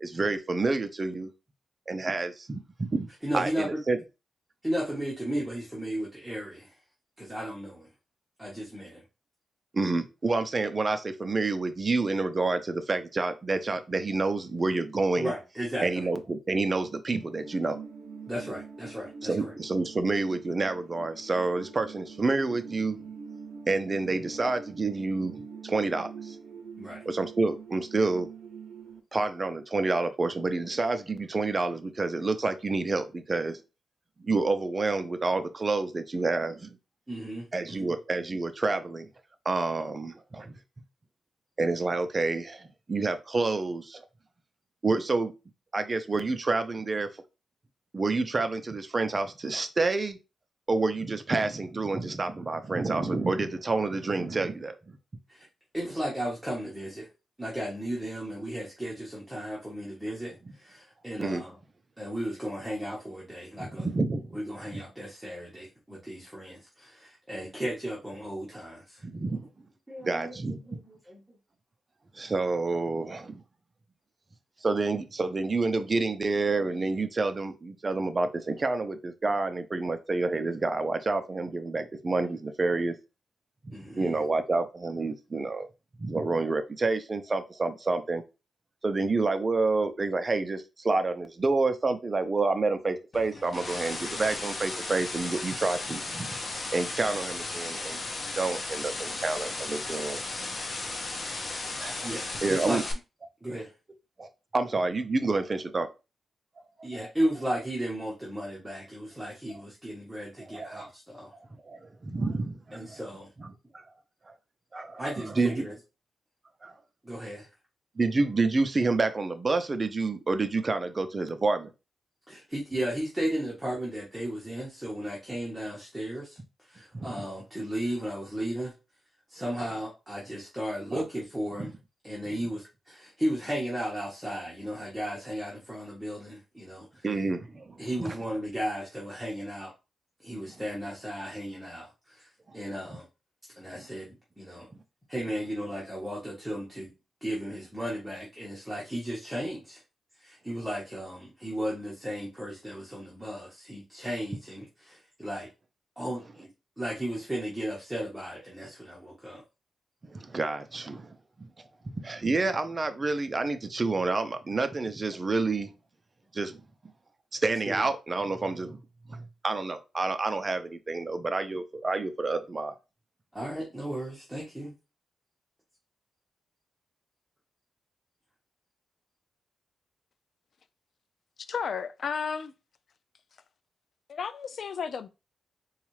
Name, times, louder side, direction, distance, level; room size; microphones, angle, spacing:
voice 1, 0.0-1.3 1.9-3.1 3.3-4.0 9.7-15.3 15.8-17.8 19.2-23.0 23.7-26.4 27.1-28.3 29.1-33.6 34.2-36.8 37.5-39.1 39.5-40.5 41.6-44.0 44.8-45.3 45.7-47.1 47.9-50.2 50.7-54.7 61.2-61.4 63.6-64.4 64.7-64.8 69.0-69.5 70.0-70.8 72.1-73.4 74.6-83.0 83.6-85.7 86.0-88.2 88.8-96.3 96.7-98.0 98.3-100.2 101.8-102.1 102.4-102.8 104.2-105.9 106.9-107.1 110.4-110.9 111.3-113.0 113.4-113.8 114.7-115.6 116.6-116.7 118.0-121.7 126.9-127.1 130.9-131.0 131.6-131.7 137.0-138.2 142.9-143.0 160.1-161.5 162.0-165.7 166.3-166.6 167.3-168.8 169.1-172.8, right 3 dB, 30° right, 0.5 m, -29 dB
voice 2, 3.2-3.8 4.6-6.7 7.2-7.9 8.4-9.0 15.1-16.0 18.3-19.5 26.8-27.0 37.1-37.9 55.3-55.5 55.7-57.1 57.4-61.5 62.0-63.9 64.3-69.0 69.9-71.2 83.7-84.2 102.0-102.2 102.5-102.8 103.4-103.7 106.8-111.3 112.7-113.3 115.0-115.7 117.0-117.5 122.3-126.4 126.7-128.7 129.3-131.7 132.0-137.0 137.8-139.7 140.2-142.3 142.5-143.0 143.6-144.7 145.1-146.9 147.2-149.8 150.2-155.5 156.0-156.5 156.8-159.4 167.7-167.8 173.3-174.7, equal, 5° right, 1.1 m, -35 dB
sound 1, 17.1-29.0, right 5 dB, 80° right, 0.6 m, -44 dB
sound 2, 93.1-102.9, left 3 dB, 45° left, 0.7 m, -35 dB
voice 3, 181.5-182.5 184.1-185.1, left 6 dB, 65° left, 0.3 m, -33 dB
3.9 x 2.3 x 3.2 m
cardioid pair, 105°, 0 cm